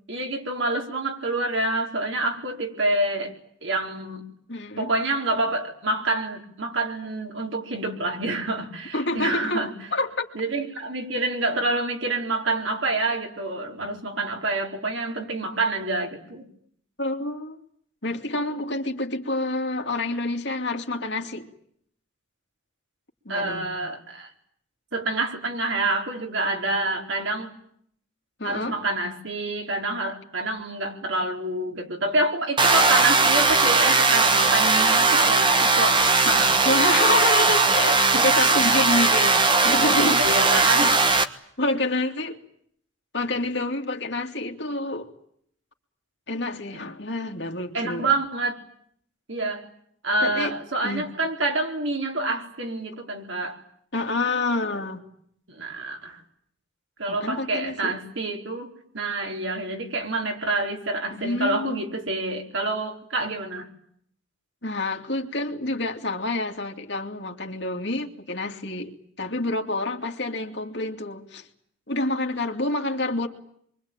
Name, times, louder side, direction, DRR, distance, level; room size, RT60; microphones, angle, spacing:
voice 1, 0.1-3.3 3.6-4.2 4.8-9.7 10.3-16.4 23.3-24.3 24.9-27.5 28.4-36.6 40.2-40.9 47.7-48.6 49.3-49.7 50.0-53.6 55.5-56.2 57.0-58.7 58.9-63.7, right 2 dB, 75° right, 2 dB, 4.7 m, -27 dB
voice 2, 4.5-4.9 8.9-10.3 17.0-17.6 18.0-21.5 23.2-23.7 28.4-28.8 36.6-40.2 40.5-40.9 41.6-42.4 43.1-45.1 46.3-48.1 50.2-50.6 50.8-51.1 53.9-55.0 57.1-57.9 61.1-61.8 64.6-71.5 71.9-73.3, left 2 dB, 60° left, 4 dB, 2.6 m, -28 dB
sound 1, 32.6-41.2, right 3 dB, 25° right, 1.4 m, -19 dB
27.5 x 24.0 x 9.0 m, 0.67 s
head